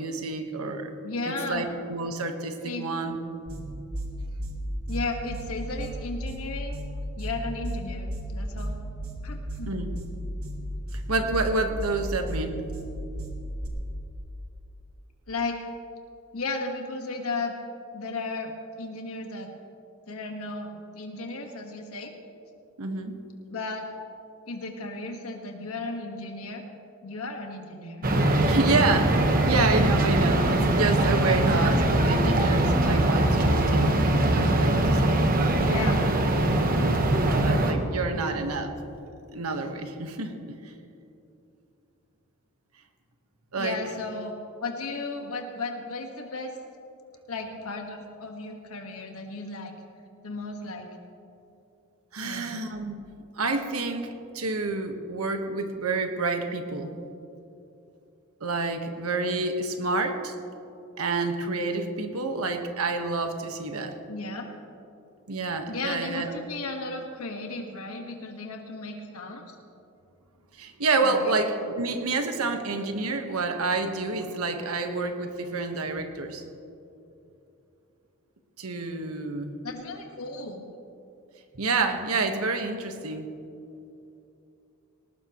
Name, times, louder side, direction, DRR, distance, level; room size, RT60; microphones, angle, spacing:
voice 1, 0.0-1.0 1.2-3.2 9.7-9.9 10.9-12.6 22.8-23.2 28.4-29.1 29.5-33.9 34.3-35.3 37.1-38.7 39.3-40.7 43.5-43.8 52.1-53.0 53.4-56.9 58.4-60.3 61.0-64.0 65.3-66.3 70.6-76.4 78.6-79.6 81.6-83.3, right 3 dB, 85° right, 6 dB, 1.3 m, -29 dB
voice 2, 1.0-1.7 2.6-2.9 4.9-6.8 7.2-8.8 9.2-9.7 15.3-15.6 16.3-17.5 17.9-18.5 18.8-19.5 20.1-22.1 23.5-23.8 24.5-26.6 27.0-28.0 28.5-28.8 31.2-31.7 32.2-32.4 35.6-36.0 38.1-38.2 43.6-44.3 44.6-46.6 47.3-49.7 50.2-50.9 52.2-52.6 64.1-64.5 65.7-69.6 71.0-71.3 79.6-80.6, left 3 dB, 85° left, 2 dB, 1.5 m, -35 dB
sound 1, 3.5-13.7, right 1 dB, 70° right, 2.3 m, -34 dB
sound 2, 28.0-37.7, right 1 dB, 45° right, 1.2 m, -22 dB
20.0 x 18.5 x 3.0 m, 2.8 s
head